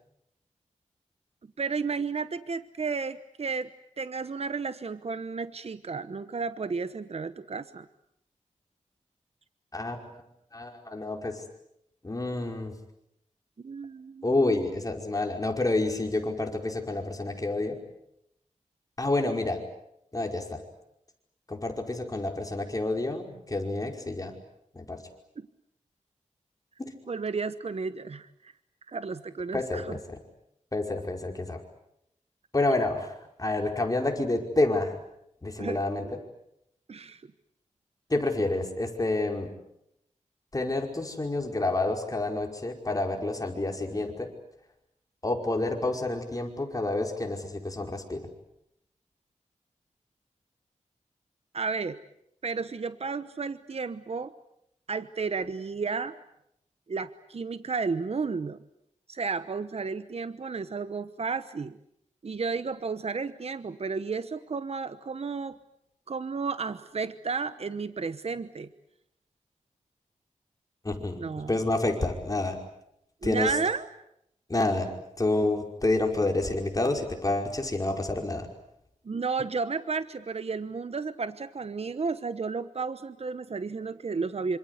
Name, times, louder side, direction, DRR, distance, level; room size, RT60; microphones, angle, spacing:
voice 1, 1.6-3.7 4.0-7.9 13.6-14.3 25.4-25.5 27.1-28.5 28.9-30.0 35.6-36.1 36.9-37.2 51.5-52.0 52.4-54.3 54.9-56.2 56.9-58.6 59.1-61.8 62.2-65.6 66.1-68.7 71.2-71.5 73.2-73.9 79.0-84.6, right 4 dB, 55° right, 13 dB, 1.1 m, -32 dB
voice 2, 9.7-10.2 10.5-11.4 12.0-12.7 14.2-17.8 19.0-19.6 20.1-20.6 21.5-24.3 24.7-25.0 29.5-30.0 30.7-31.6 32.5-35.0 35.4-36.2 38.1-39.5 40.5-44.3 45.2-48.3 70.8-71.2 71.5-72.6 73.2-73.5 74.5-74.9 75.2-78.5, left 2 dB, 30° left, 3 dB, 5.2 m, -28 dB
27.0 x 26.5 x 8.2 m, 0.78 s
wide cardioid pair, 95°, 13 cm